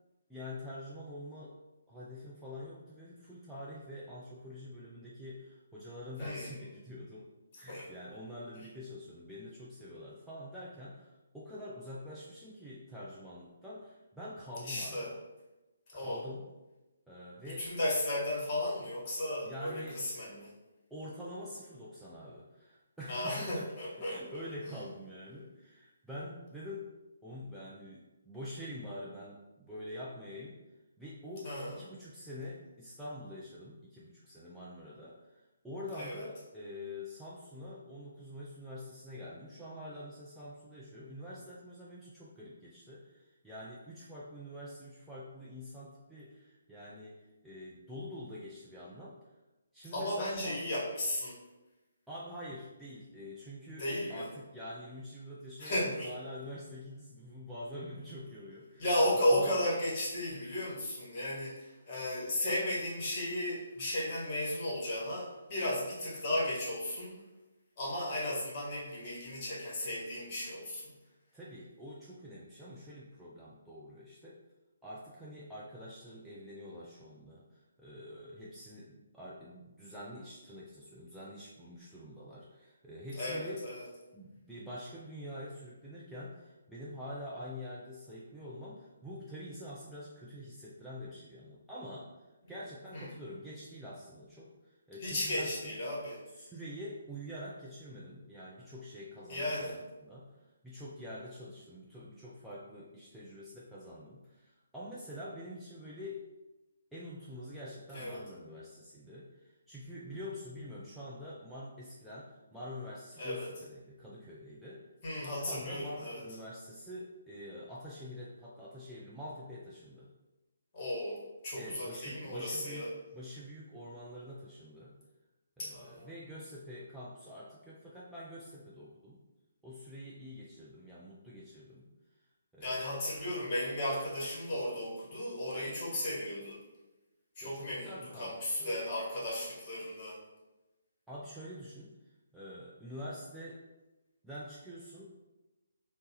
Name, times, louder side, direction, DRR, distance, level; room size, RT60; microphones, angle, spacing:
voice 1, 0.3-1.6 1.9-15.2 15.9-16.4 17.1-17.7 19.4-20.0 20.9-23.7 24.0-26.9 27.2-30.6 31.0-49.2 49.7-50.6 52.1-59.5 71.3-74.4 74.8-83.7 84.1-95.8 96.3-100.3 100.6-106.2 106.9-114.8 115.3-120.1 121.6-122.9 123.1-124.9 125.6-129.2 129.6-131.9 132.5-133.0 137.4-138.8 141.1-141.9 142.3-143.6 144.2-145.1, left 1 dB, ahead, -9 dB, 0.3 m, -46 dB
voice 2, 6.2-6.5 7.7-7.9 14.6-15.1 15.9-16.3 17.5-20.5 23.1-24.4 24.7-24.8 31.4-31.8 36.0-36.2 49.9-51.4 53.8-54.3 55.6-56.1 58.8-67.1 67.8-70.9 83.2-83.8 92.9-93.1 95.0-96.2 99.3-99.8 107.9-108.2 113.2-113.5 115.0-116.2 120.7-122.9 125.6-126.1 132.6-136.6 137.4-140.2, left 1 dB, 30° left, -6 dB, 1.1 m, -34 dB
3.2 x 2.1 x 2.8 m, 1.1 s
figure-of-eight pair, 140°, 0 cm